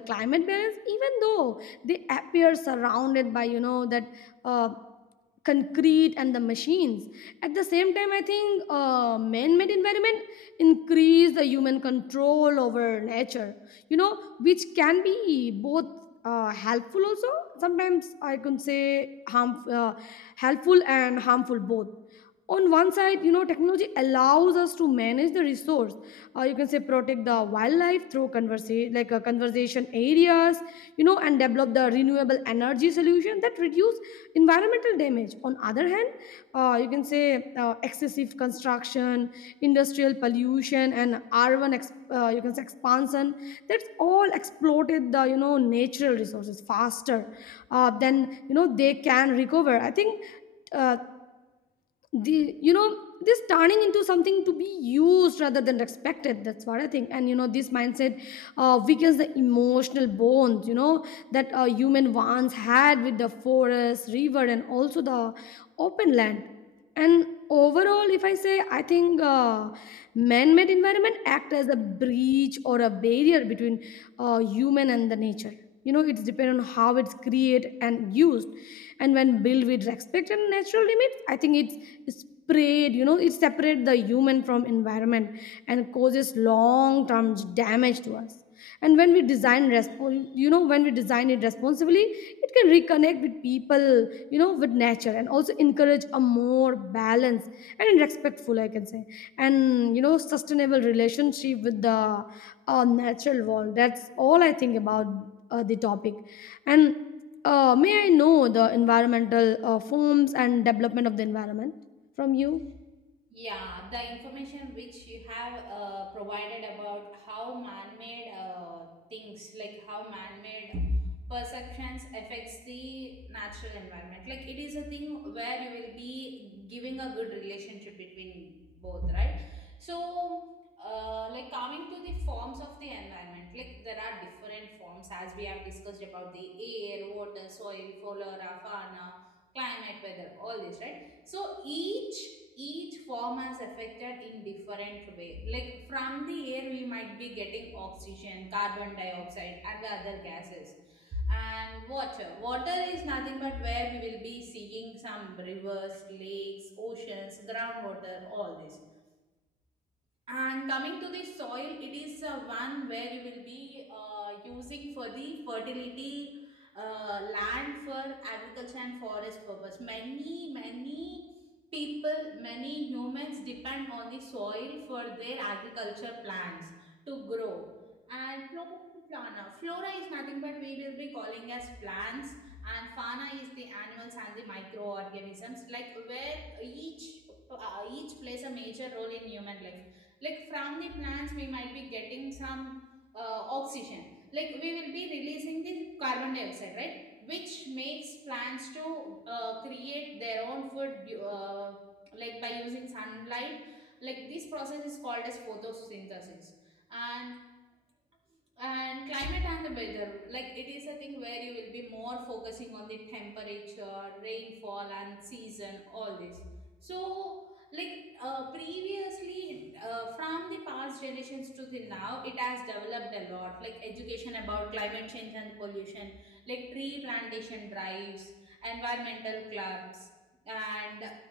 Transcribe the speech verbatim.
climate balance, even though they appear surrounded by, you know, that uh, concrete and the machines. At the same time, I think uh, man-made environment increase the human control over nature, you know, which can be both uh, helpful also, sometimes I can say harm, uh, helpful and harmful both. On one side, you know, technology allows us to manage the resource, uh, you can say protect the wildlife through conversation like uh, conservation areas, you know, and develop the renewable energy solution that reduce environmental damage. On other hand, uh, you can say uh, excessive construction, industrial pollution, and urban ex- uh, you can say expansion, that's all exploited the, you know, natural resources faster uh, than, you know, they can recover. I think uh, the you know this turning into something to be used rather than respected, that's what I think. And you know this mindset uh, weakens the emotional bonds, you know, that uh, human once had with the forest, river, and also the open land. And overall, if I say, I think uh, man-made environment act as a breach or a barrier between uh, human and the nature. You know, it's depend on how it's created and used. And when built with respect and natural limits, I think it's sprayed, you know, it separates the human from environment and causes long-term damage to us. And when we design respo- you know when we design it responsibly, it can reconnect with people, you know, with nature, and also encourage a more balanced and respectful, I can say, and you know sustainable relationship with the uh, natural world. That's all I think about uh, the topic. And uh, may I know the environmental uh, forms and development of the environment from you? Yeah, the information which you have uh, provided about how man-made uh, things, like how man-made perceptions affects the natural environment. Like it is a thing where you will be giving a good relationship between both, right? So, uh, like coming to the forms of the environment, like there are different forms as we have discussed about the air, water, soil, flora, fauna, climate, weather, all this, right? So each each form is affected in different way. Like from the air we might be getting oxygen, carbon dioxide, and the other gases. And water water is nothing but where we will be seeing some rivers, lakes, oceans, groundwater, all this. And coming to the soil, it is uh, one where you will be uh, using for the fertility, uh, land for agriculture and forest purpose. Many, many people, many humans depend on the soil for their agriculture plants to grow. And flora and fauna. Flora is nothing but we will be calling as plants, and fauna is the animals and the microorganisms, like where each uh, each plays a major role in human life. Like from the plants we might be getting some uh, oxygen, like we will be releasing the carbon dioxide, right, which makes plants to uh, create their own food, uh, like by using sunlight. Like this process is called as photosynthesis. And and climate and the weather, like it is a thing where you will be more focusing on the temperature, rainfall, and season, all this. So like uh, previously, uh, from the past generations to the now, it has developed a lot, like education about climate change and pollution, like tree plantation drives, environmental clubs, and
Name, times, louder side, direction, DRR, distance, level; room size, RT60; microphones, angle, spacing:
voice 1, 0.0-4.1 4.4-4.7 5.4-13.5 13.9-15.9 16.2-21.9 22.5-50.4 50.7-51.0 52.1-53.0 53.2-66.4 67.0-75.5 75.9-81.9 82.5-88.3 88.6-105.3 105.5-107.0 107.4-111.7 112.2-112.6, left 11 dB, 70° left, 15 dB, 0.4 m, -24 dB
voice 2, 113.3-120.9 121.3-130.4 130.8-139.2 139.5-158.8 160.3-171.2 171.7-177.6 178.1-178.8 179.1-187.2 187.5-192.8 193.1-194.0 194.3-196.9 197.2-201.8 202.1-206.5 206.9-207.3 208.6-216.4 216.8-230.1 230.4-231.1, equal, 40° right, -2 dB, 2.4 m, -39 dB
17.0 x 12.0 x 2.9 m, 1.2 s
wide cardioid pair, 160°, 16 cm